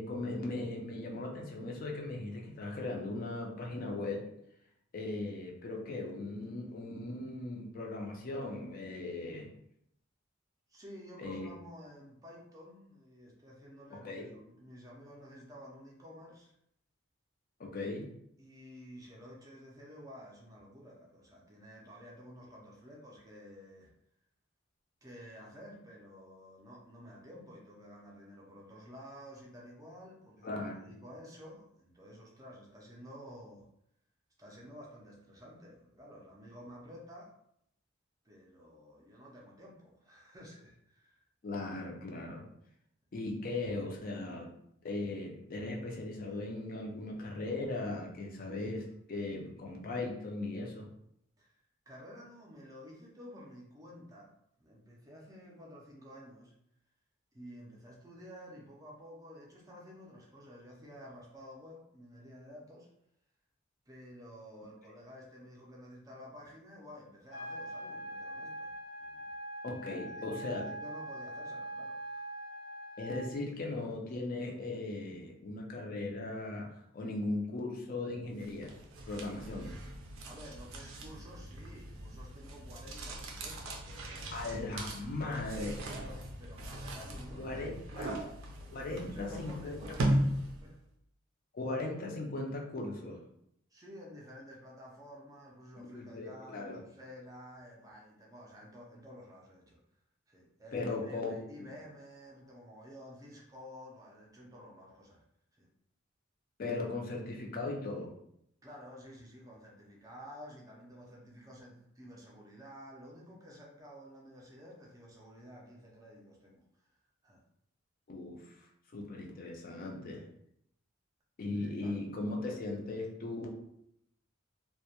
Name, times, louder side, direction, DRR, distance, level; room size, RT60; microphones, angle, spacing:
voice 1, 0.0-4.2 4.9-9.5 11.2-11.5 13.9-14.3 17.6-18.1 30.4-31.0 41.4-42.5 43.1-44.5 44.8-50.9 69.6-70.6 73.0-78.7 79.1-79.7 84.3-85.8 87.3-88.1 88.7-89.8 91.5-93.2 95.8-96.8 100.7-101.7 106.6-108.1 118.1-118.7 118.9-120.2 121.4-123.5, left 2 dB, 45° left, 1 dB, 0.4 m, -38 dB
voice 2, 10.7-16.5 18.4-23.9 25.0-33.7 34.4-37.4 38.2-41.2 51.4-51.5 51.9-54.3 54.6-56.6 57.3-62.9 63.9-68.7 69.0-69.3 69.9-72.4 80.2-84.5 85.9-87.6 88.0-88.4 88.8-90.3 90.6-90.8 93.7-99.8 100.3-105.2 105.6-105.7 108.6-116.6 117.2-117.4 120.1-120.3 121.5-122.2, equal, 15° right, -2 dB, 0.4 m, -52 dB
sound 1, 67.3-73.3, right 1 dB, 90° left, 0.7 m, -43 dB
sound 2, 78.4-90.8, right 1 dB, 80° right, 0.4 m, -38 dB
2.1 x 2.0 x 2.8 m, 0.74 s
head